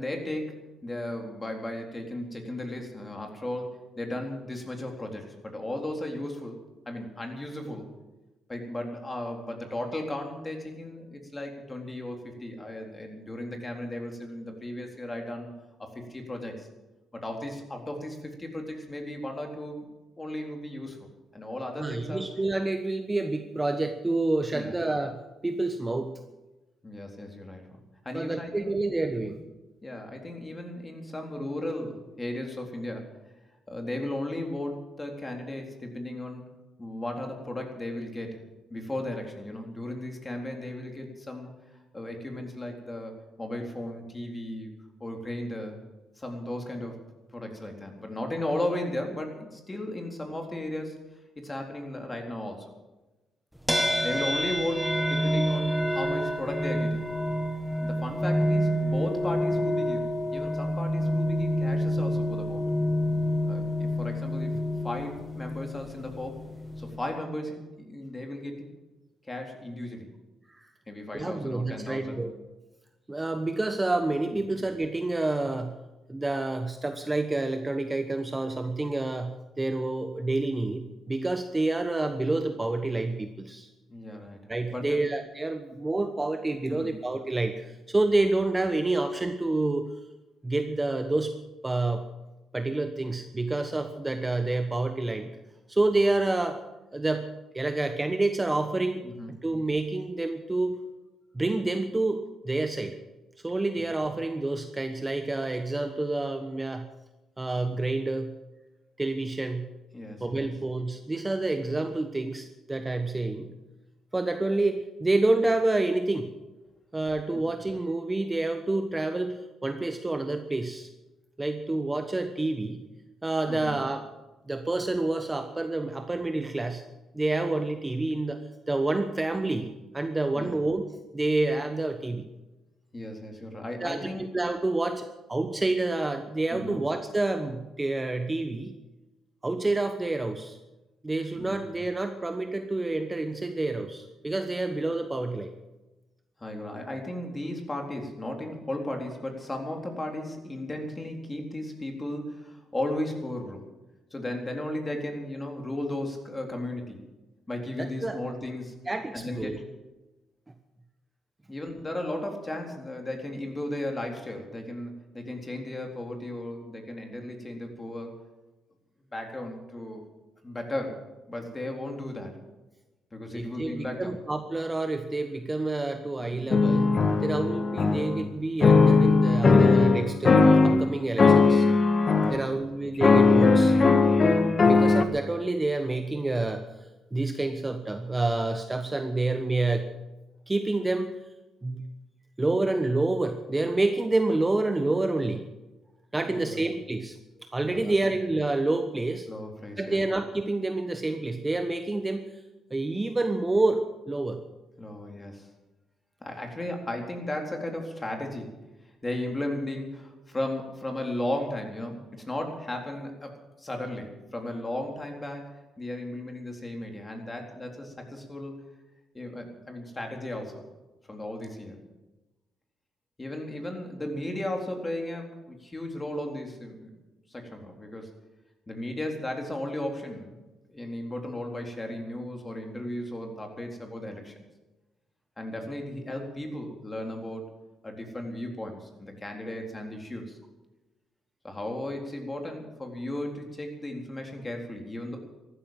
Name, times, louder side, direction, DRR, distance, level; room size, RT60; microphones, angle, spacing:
voice 1, 0.0-6.6 6.9-7.9 8.5-15.5 15.8-16.7 17.1-19.8 20.2-21.1 21.3-22.3 24.5-24.8 26.8-27.6 28.0-28.8 29.1-29.3 29.8-33.1 33.7-36.4 36.8-38.4 38.7-41.5 41.9-43.1 43.4-44.7 45.0-45.8 46.2-47.0 47.3-51.0 51.4-52.7 54.0-57.1 57.8-62.6 63.5-64.6 64.8-66.4 66.8-68.7 69.3-70.1 70.9-72.2 74.4-74.6 83.9-84.4 84.7-85.0 86.7-87.0 99.0-99.3 109.9-110.5 117.3-117.4 123.5-123.8 130.3-130.5 132.9-134.3 136.5-136.8 141.4-141.6 146.4-153.6 154.1-157.0 157.5-158.8 159.1-159.6 161.5-168.2 169.1-170.0 170.4-171.0 171.3-172.4 173.1-174.2 176.2-176.4 182.1-182.7 196.2-196.6 197.6-197.9 199.3-200.0 204.8-205.5 206.2-208.6 209.0-215.5 215.8-218.5 219.1-220.6 221.1-221.8 223.2-226.9 227.3-228.1 228.7-230.4 230.7-234.4 235.4-237.5 237.8-240.4 241.4-245.2, left 1 dB, 20° left, 3 dB, 3.9 m, -35 dB
voice 2, 21.8-26.1 28.1-29.4 70.5-70.7 71.1-72.3 73.1-75.8 76.1-83.7 84.5-89.8 90.4-91.3 91.6-92.1 92.5-95.3 95.7-96.6 96.9-97.3 97.5-99.1 99.4-100.8 101.3-103.0 103.4-106.9 107.4-108.3 109.0-109.7 110.2-113.5 114.1-116.3 116.9-120.9 121.4-122.8 123.2-124.1 124.5-126.8 127.1-128.4 128.7-129.7 129.9-130.8 131.1-132.3 133.8-138.7 139.4-140.6 141.0-145.5 157.8-158.2 158.9-159.6 173.3-176.9 177.2-180.4 180.6-181.7 182.3-183.8 184.6-189.9 190.5-191.2 191.6-191.8 192.4-195.5 196.1-197.2 197.5-199.3 199.8-202.4 202.7-204.4, right 2 dB, 15° right, 7 dB, 1.1 m, -28 dB
sound 1, 53.7-67.2, equal, ahead, 1.5 m, -28 dB
sound 2, 176.5-178.3 178.6-180.8 181.2-182.4 183.0-185.0, left 4 dB, 40° left, 1.5 m, -19 dB
14.5 x 13.0 x 7.7 m, 1.1 s
cardioid pair, 90°, 0 cm